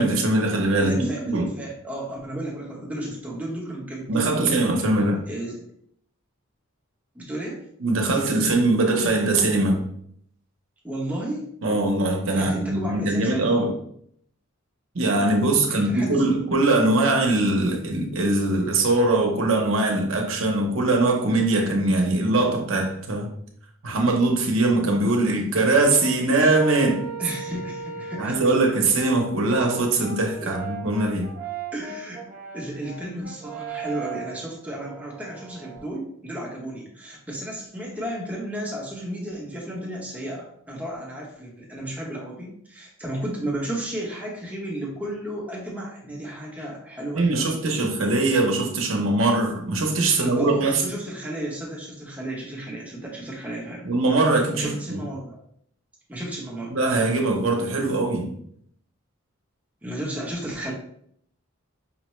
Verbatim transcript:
الفيلم ده خلي بالك. الفئة الفئة اه ما انا بقول لك بقول لك دول اللي شفتهم دول دول كانوا كانوا دخلت كوميدي. سينما الفيلم ده. آه، بتقول ايه؟ دخلت الفيلم بدل فايت ده سينما. والله. اه والله كان يعني انتاجهم عامل كان ازاي جامد طيب؟ قوي. يعني بص كان في حلو. كل كل انواع ال- ال- الاثاره وكل انواع الاكشن وكل انواع الكوميديا، كان يعني اللقطه بتاعت محمد لطفي دي لما كان بيقول الكراسي نامت. عايز اقول لك السينما كلها فطس ضحك على الجمله دي. ال- الفيلم الصراحه حلو قوي، انا شفته، انا أنا قلت لك انا شفت غير دول دول عجبوني. بس انا سمعت بقى من كلام الناس على السوشيال ميديا ان في افلام تانية سيئه. انا طبعا انا عارف إن انا مش بحب العربي، فما كنت ما بشوفش الحاجه غير اللي كله اجمع ان دي حاجه حلوه ما قوي. شفتش الخليه، ما شفتش الممر، ما شفتش سيناريو اوه شفت مصر. الخليه، صدق شفت الخليه شفت الخليه صدق شفت الخليه فعلا. والممر اكيد شفت شفته. الممر. ما شفتش الممر. ده هيعجبك برضه، حلو قوي. ما شفتش، شفت الخليه.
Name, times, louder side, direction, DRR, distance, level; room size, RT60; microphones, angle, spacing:
voice 1, 0.0-1.0 1.2-1.5 4.1-5.2 7.8-9.8 11.6-13.7 14.9-23.3 23.8-27.1 28.2-31.3 47.1-50.8 53.8-55.0 56.7-58.3, right 2 dB, 70° right, 2 dB, 0.8 m, -21 dB
voice 2, 0.8-4.4 5.2-5.6 7.1-7.6 10.8-11.5 12.4-13.6 15.6-16.2 27.2-28.5 30.4-30.5 31.7-32.2 32.5-47.6 50.1-53.9 54.5-55.4 56.1-56.8 59.8-60.7, right 1 dB, 5° right, -4 dB, 0.9 m, -33 dB
Brass instrument, 25.9-28.4 29.0-35.9, right 6 dB, 40° right, 0.9 m, -37 dB
5.5 x 2.2 x 3.1 m, 0.66 s
head